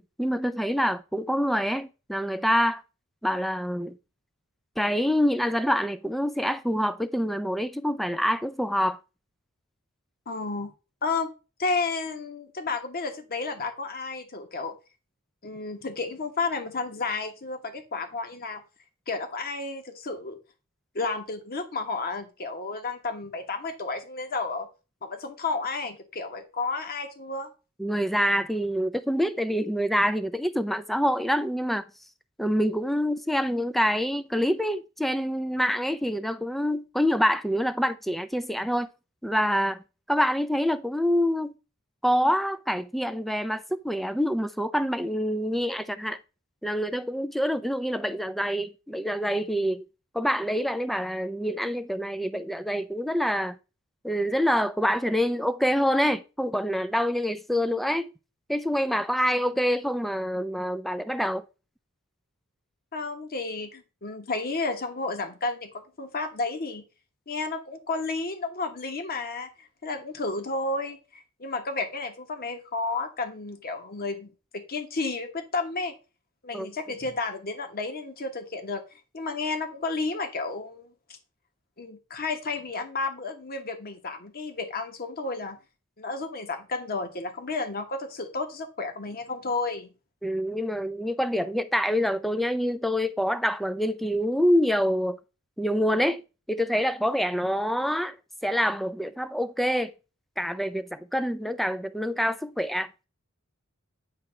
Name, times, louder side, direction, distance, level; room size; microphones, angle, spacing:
voice 1, 0.0-2.8 3.2-4.0 4.8-9.0 27.8-31.8 32.4-38.9 39.2-39.8 40.1-41.5 42.0-46.2 46.6-49.8 50.1-53.6 54.0-58.1 58.5-61.4 76.5-76.7 90.2-95.2 95.6-96.2 96.5-98.2 98.4-99.9 100.4-102.9, equal, ahead, 0.4 m, -26 dB
voice 2, 10.3-10.7 11.0-11.3 11.6-14.7 15.4-18.6 19.1-20.4 20.9-24.7 25.0-27.5 62.9-66.8 67.3-75.9 76.4-78.8 79.1-81.2 81.8-85.6 86.0-89.9, left 3 dB, 45° left, 1.2 m, -32 dB
9.5 x 3.2 x 5.6 m
head